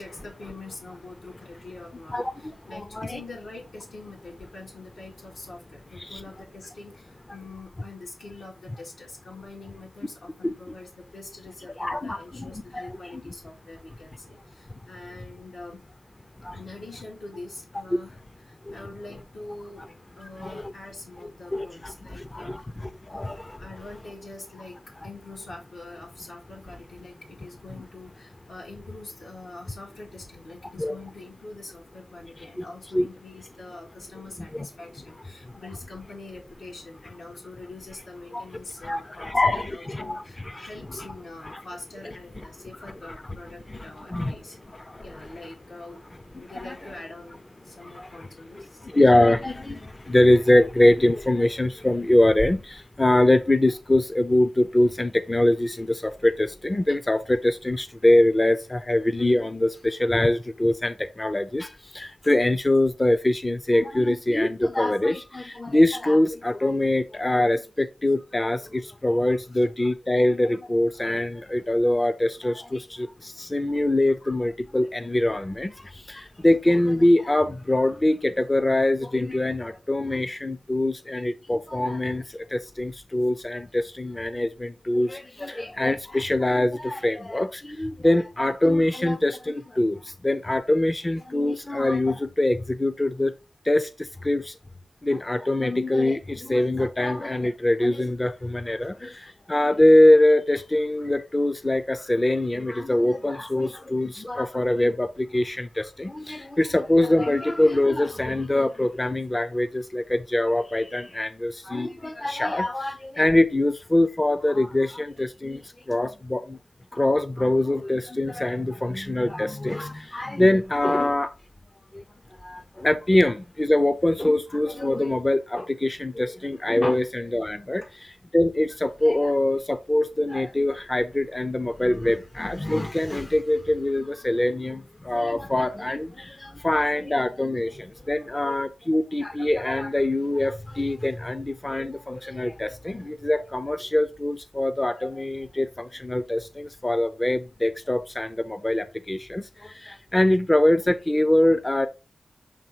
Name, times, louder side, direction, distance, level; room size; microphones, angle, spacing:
voice 1, 0.0-15.8 16.5-18.2 18.5-19.8 20.2-22.6 23.1-23.2 23.6-24.8 25.0-44.6 45.0-46.0 46.4-48.9 69.5-69.6 98.8-98.9 126.7-127.1 136.4-136.6 138.0-138.3, left 2 dB, 80° left, 2.2 m, -44 dB
voice 2, 2.1-3.2 6.0-6.2 10.4-10.7 11.8-13.3 16.4-16.6 18.6-18.8 20.4-20.7 21.2-23.6 30.8-31.0 32.6-32.7 32.9-33.1 34.5-34.7 35.5-35.6 38.3-38.5 38.8-41.1 41.5-41.6 42.1-42.2 43.7-44.4 44.7-45.3 46.3-46.8 47.7-48.3 48.6-93.3 93.6-94.6 95.0-116.6 116.9-121.3 121.9-122.0 122.4-151.9, left 1 dB, 20° left, 0.4 m, -24 dB
7.3 x 3.0 x 4.3 m
wide cardioid pair, 100°, 0 cm